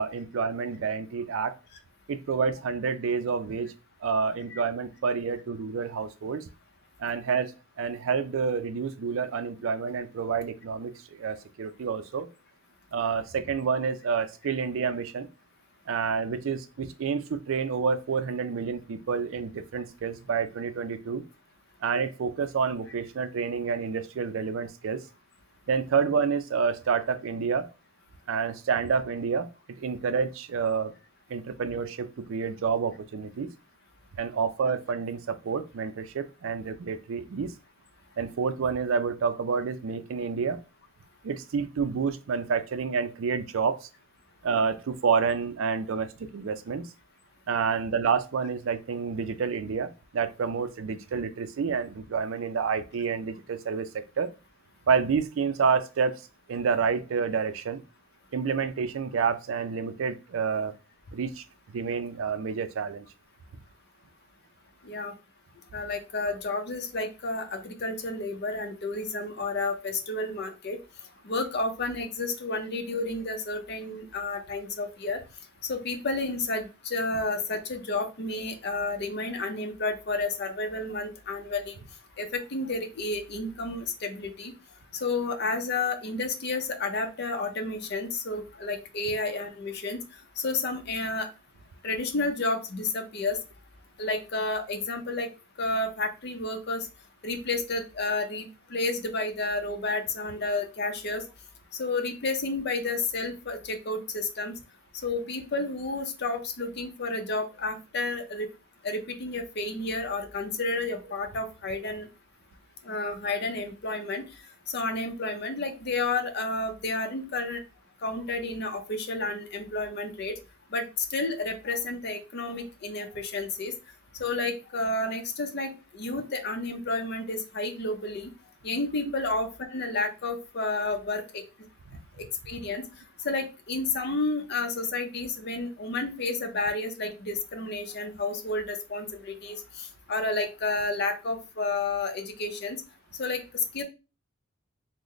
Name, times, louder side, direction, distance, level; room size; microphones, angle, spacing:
voice 1, 0.0-1.5 2.1-3.7 4.0-6.5 7.0-7.5 7.8-12.3 12.9-15.3 15.9-21.2 21.8-25.0 25.7-27.7 28.3-29.5 29.8-30.9 31.3-33.5 34.1-37.5 38.2-40.6 41.2-43.9 44.4-46.9 47.5-54.3 54.9-56.2 56.5-57.8 58.3-60.7 61.1-63.1, right 5 dB, 75° right, 0.4 m, -28 dB
voice 2, 65.7-70.8 71.2-75.2 75.6-81.8 82.2-84.5 84.9-90.0 90.4-91.3 91.8-93.4 94.0-95.3 95.6-96.9 97.2-101.2 101.7-104.5 105.0-108.5 108.8-112.1 112.8-114.3 114.7-117.6 118.0-120.3 120.7-123.7 124.2-128.3 128.6-131.4 132.2-132.8 133.2-142.8 143.2-143.8, left 2 dB, 55° left, 0.6 m, -31 dB
3.8 x 2.1 x 3.1 m
head